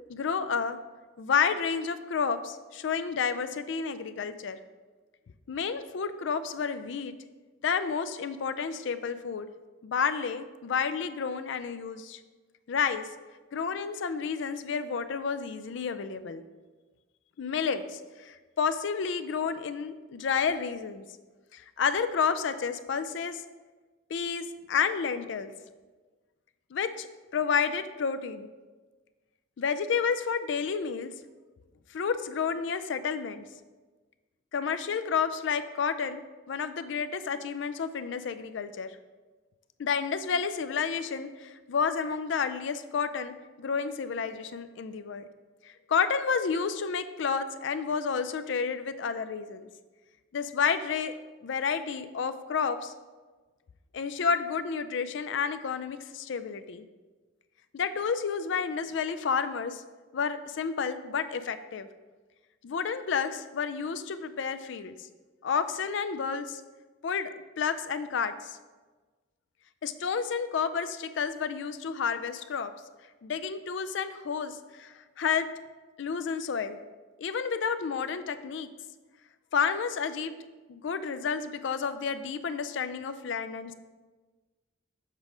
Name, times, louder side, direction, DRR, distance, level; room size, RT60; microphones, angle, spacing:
voice 1, 0.1-0.8 1.2-4.6 5.5-7.1 7.6-9.5 9.8-12.2 12.7-13.1 13.5-16.4 17.4-21.0 21.5-23.4 24.1-25.5 26.7-27.1 27.3-28.5 29.6-31.1 31.9-33.4 34.5-39.0 39.8-45.3 45.6-49.7 50.3-51.2 51.4-52.9 53.9-56.9 57.7-59.8 60.1-61.9 62.6-64.9 65.4-66.6 67.0-68.6 69.8-72.7 73.2-75.5 76.0-76.8 77.2-78.7 79.5-80.4 80.7-83.7, left 6 dB, 65° left, 11 dB, 0.4 m, -30 dB
7.3 x 4.8 x 3.7 m, 1.3 s
head